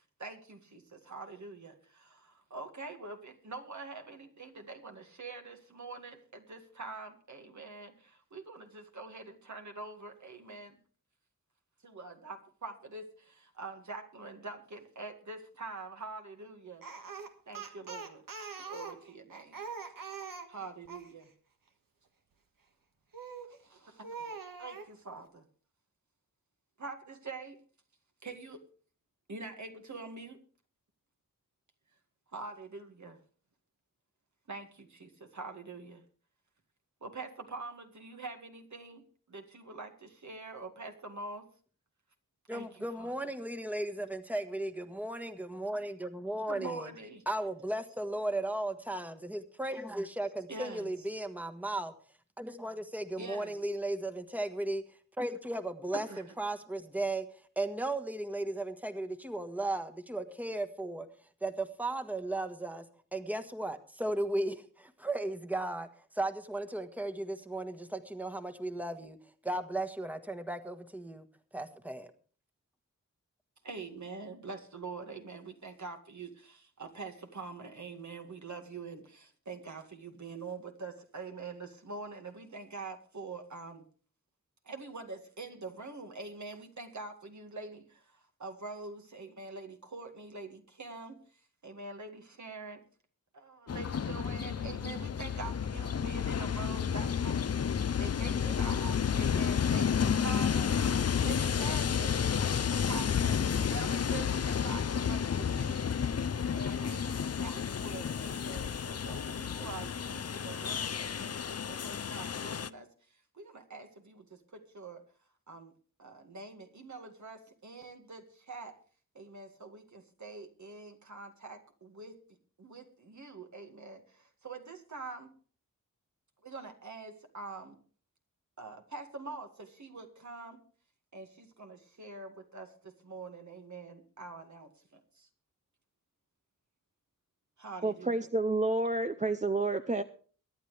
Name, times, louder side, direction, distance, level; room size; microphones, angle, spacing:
voice 1, 0.2-10.8 11.8-16.8 17.5-18.2 18.6-19.6 20.5-21.3 23.6-24.3 24.6-25.5 26.8-27.6 28.2-28.6 29.3-30.4 32.3-33.2 34.5-36.0 37.0-41.5 42.5-43.1 46.5-47.2 50.5-50.9 53.2-53.6 55.9-56.2 73.6-83.9 84.6-92.8 93.3-97.4 97.9-102.2 102.7-105.9 106.5-115.0 115.5-115.7 116.0-118.8 119.1-122.2 122.6-125.3 126.4-127.8 128.6-130.6 131.1-135.3 137.6-138.3, right 3 dB, 60° right, 2.1 m, -45 dB
Speech, 16.8-21.1 23.1-23.6 24.0-24.9, right 5 dB, 85° right, 1.6 m, -43 dB
voice 2, 42.5-46.9 47.3-51.9 52.4-54.8 55.2-57.2 57.6-61.1 61.4-62.8 63.1-65.9 66.1-69.2 69.4-71.2 71.5-72.1, right 1 dB, 5° right, 1.4 m, -35 dB
Train, 93.7-112.7, left 7 dB, 50° left, 0.6 m, -31 dB
voice 3, 137.8-140.0, right 2 dB, 20° right, 0.6 m, -29 dB
23.5 x 10.0 x 3.3 m
wide cardioid pair, 75°, 33 cm